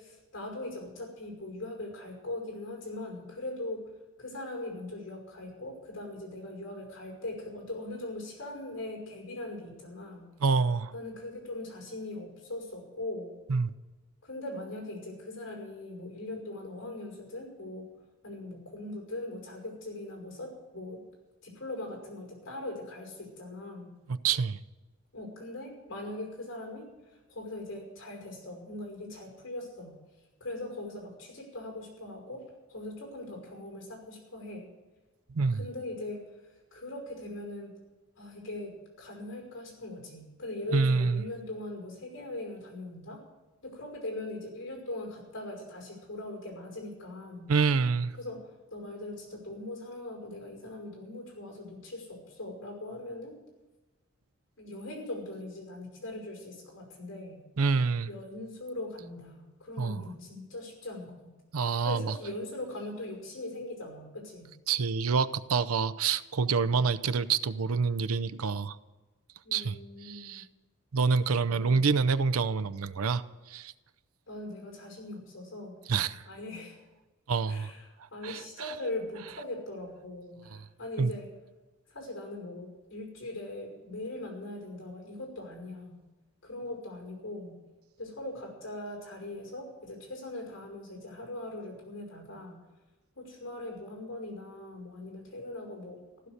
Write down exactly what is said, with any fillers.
나도 이제 어차피 뭐 유학을 갈 거기는 하지만 그래도 그 사람이 먼저 유학 가 있고 그 다음에 이제 내가 유학을 갈 때 그 어떤 어느 정도 시간의 갭이라는 게 있잖아. 어, 나는 그게 좀 자신이 없었었고 음, 근데 만약에 이제 그 사람이 뭐 일 년 동안 어학연수든 뭐 아니면 뭐 공부든 뭐 자격증이나 뭐, 써, 뭐 디플로마 같은 거 이제 따로 이제 갈 수 있잖아. 그렇지. 어, 근데 만약에 그 사람이 거기서 이제 잘 됐어. 뭔가 일이 잘 풀렸어. 그래서 거기서 막 취직도 하고 싶어 하고, 거기서 조금 더 경험을 쌓고 싶어 해. 음, 근데 이제 그렇게 되면은, 아, 이게 가능할까 싶은 거지. 근데 예를 들어서 뭐 음, 일 년 동안 뭐 세계 여행을 다녀온다? 근데 그렇게 되면 이제 일 년 동안 갔다가 이제 다시 돌아올 게 맞으니까. 음, 그래서 너 말대로 진짜 너무 사랑하고 내가 이 사람이 너무 좋아서 놓칠 수 없어. 라고 하면은 여행 정도는 이제 나는 기다려줄 수 있을 것 같은데 음, 연수로 간다. 어, 그러면 진짜 쉽지 않을 것 같아. 근데 아, 막, 사실 연수로 가면 또 욕심이 생기잖아. 그치? 그치. 유학 갔다가 거기 얼마나 있게 될지도 모르는 일이니까. 그치. 음, 너는 그러면 롱디는 해본 경험은 없는 거야? 나는 내가 자신이 없어서 아예 어, 아예 시작을 못 하겠더라고. 아니 음, 이제 사실 나는 뭐 일주일에 매일 만나야 된다 막 이것도 아니야. 그런 것도 아니고 이제 서로 각자 자리에서 이제 최선을 다하면서 이제 하루하루를 보내다가 뭐 주말에 뭐 한 번이나 뭐 아니면 퇴근하고 뭐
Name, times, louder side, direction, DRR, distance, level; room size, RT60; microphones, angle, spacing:
voice 1, 0.0-3.8 4.2-10.3 10.9-13.3 14.2-17.9 18.2-21.0 21.4-23.9 25.1-30.0 30.4-32.4 32.7-34.7 35.5-36.2 36.7-37.7 38.2-43.2 43.6-47.5 48.2-53.4 54.6-57.4 58.1-61.4 61.8-64.5 69.4-70.4 71.5-71.8 74.3-75.8 76.3-76.8 77.5-81.3 81.9-85.9 86.4-87.6 88.0-92.6 93.2-96.3, left 2 dB, 65° left, 1 dB, 5.5 m, -40 dB
voice 2, 10.4-10.9 13.5-13.7 24.1-24.6 35.3-35.6 40.7-41.2 47.5-48.1 57.6-58.1 59.8-60.0 61.5-62.1 64.7-68.8 69.5-69.8 70.0-70.4 70.9-73.2 73.5-73.7 75.9-76.2 77.3-77.7 78.2-78.4 80.5-80.6 81.0-81.1, right 5 dB, 85° right, 15 dB, 0.6 m, -27 dB
15.0 x 12.5 x 6.6 m, 1.2 s
head